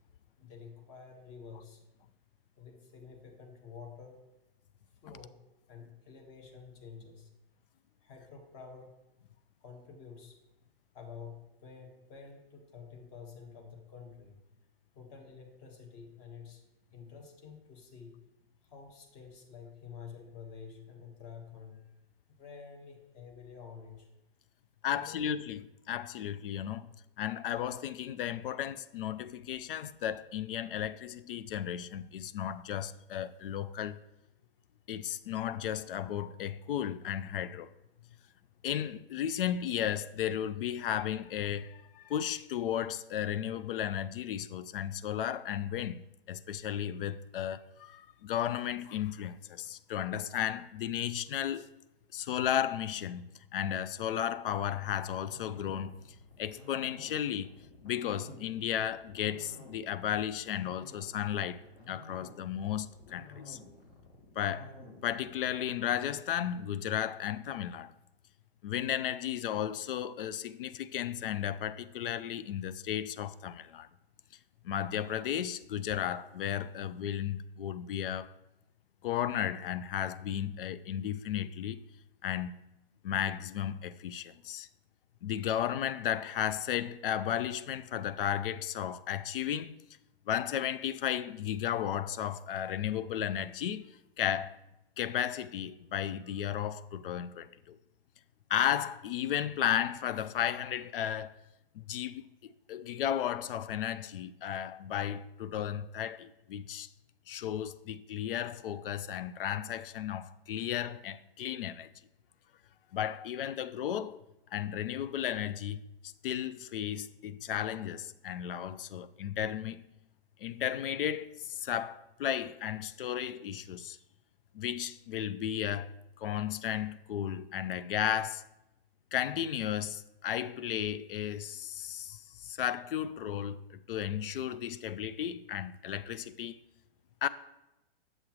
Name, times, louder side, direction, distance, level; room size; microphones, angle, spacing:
voice 1, 0.4-1.8 2.6-4.2 5.0-5.4 5.7-7.3 8.0-8.9 9.6-10.4 10.9-14.4 14.9-16.6 16.9-18.2 18.7-21.9 22.4-24.1 24.9-25.2, left 6 dB, 40° left, 1.6 m, -49 dB
voice 2, 24.8-26.9 27.2-34.0 34.9-37.7 38.6-51.7 52.1-56.0 56.4-57.5 57.8-61.6 61.9-63.6 64.4-64.7 65.0-67.9 68.6-73.9 74.6-78.3 79.0-81.8 82.2-82.6 83.0-84.7 85.2-89.8 90.3-93.9 94.2-94.6 95.0-97.8 98.5-101.4 101.7-106.9 107.3-111.9 112.9-114.2 114.5-119.8 120.4-124.0 124.5-125.9 126.2-128.4 129.1-136.6 137.2-137.3, left 10 dB, 65° left, 0.5 m, -34 dB
sound 1, 54.8-65.8, left 2 dB, 85° left, 2.2 m, -52 dB
7.4 x 6.4 x 3.1 m
hypercardioid pair, 130°, 31 cm